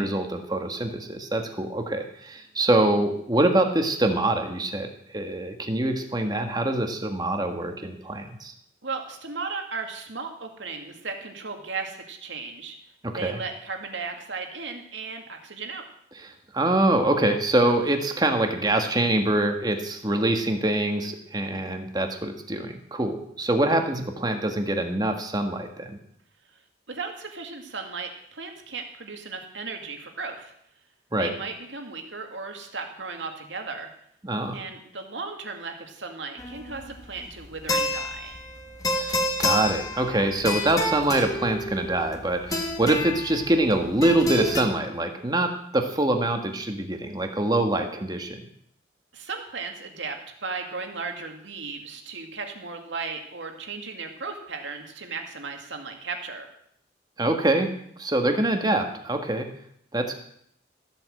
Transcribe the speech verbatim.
result of photosynthesis. That's cool. Okay. So what about this stomata you said? Uh, can you explain that? How does a stomata work in plants? Well, stomata are small openings that control gas exchange. They Okay. let carbon dioxide in and oxygen out. Oh, okay. So it's kind of like a gas chamber. It's releasing things, and that's what it's doing. Cool. So what happens if a plant doesn't get enough sunlight then? Without sufficient sunlight, plants can't produce enough energy for growth. They Right. might become weaker or stop growing altogether. Oh, And the long term lack of sunlight can cause a plant to wither and die. got it. Okay. So without sunlight, a plant's gonna die. But what if it's just getting a little bit of sunlight, like not the full amount it should be getting, like a low light condition? Some plants adapt by growing larger leaves to catch more light or changing their growth patterns to maximize sunlight capture. Okay. So they're gonna adapt. Okay. That's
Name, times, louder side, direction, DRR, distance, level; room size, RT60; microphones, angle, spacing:
voice 1, 0.0-4.9 5.1-8.5 13.0-13.4 16.5-26.0 31.1-31.3 34.2-34.6 39.0-39.1 39.4-48.4 57.2-57.7 58.0-59.5 59.9-60.2, right 1 dB, 20° right, 5 dB, 1.6 m, -24 dB
voice 2, 8.8-12.8 13.1-15.8 26.9-30.5 31.2-33.9 34.5-38.4 49.1-56.5, right 4 dB, 80° right, 4 dB, 2.3 m, -36 dB
sound 1, 36.4-44.6, left 1 dB, 20° left, 1.7 m, -30 dB
14.0 x 8.0 x 7.7 m, 0.70 s
head